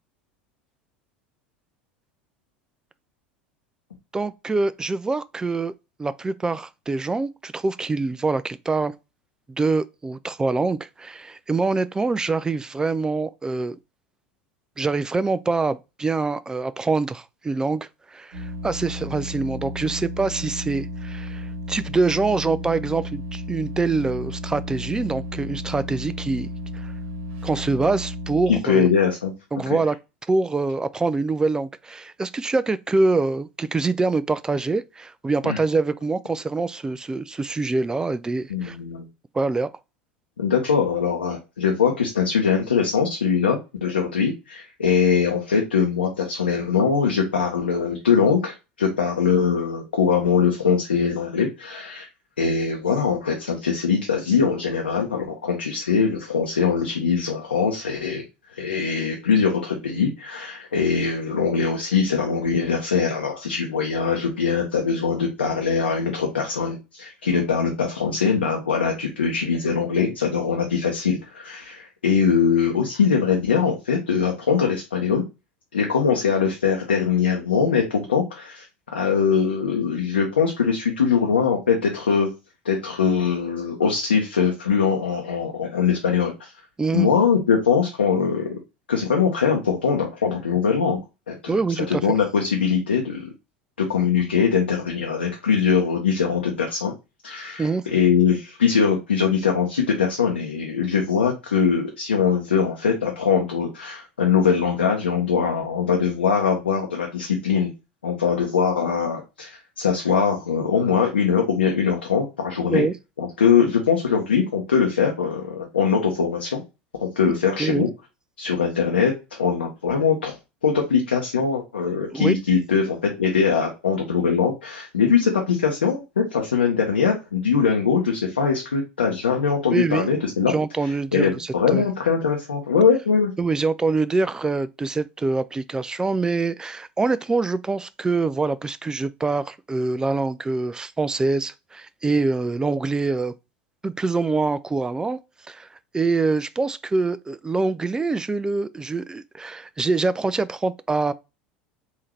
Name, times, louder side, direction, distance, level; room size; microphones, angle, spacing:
voice 1, 4.1-5.7 6.0-8.9 9.5-13.8 14.8-26.5 26.7-26.9 27.4-28.9 29.5-30.0 30.3-38.8 39.3-39.7 86.8-87.1 91.5-92.2 97.6-97.8 112.7-112.9 117.6-117.9 122.1-122.4 129.7-130.1 130.5-131.8 133.4-143.3 143.8-145.2 145.5-145.7 145.9-151.1, right 3 dB, 15° right, 0.3 m, -24 dB
sound 1, 18.3-28.6, equal, 60° right, 1.3 m, -33 dB
voice 2, 28.5-29.3 29.7-29.8 35.4-35.6 38.5-39.0 40.4-52.1 52.4-58.2 58.5-75.2 75.7-78.6 78.9-82.3 82.6-86.5 86.9-88.6 88.9-91.0 91.3-93.3 93.8-96.9 97.2-107.7 108.0-112.9 113.2-116.6 117.0-117.9 118.4-119.1 119.4-120.4 120.6-130.5 130.8-133.3, left 6 dB, 80° left, 0.8 m, -22 dB
3.7 x 2.7 x 3.1 m
figure-of-eight pair, 75°, 6 cm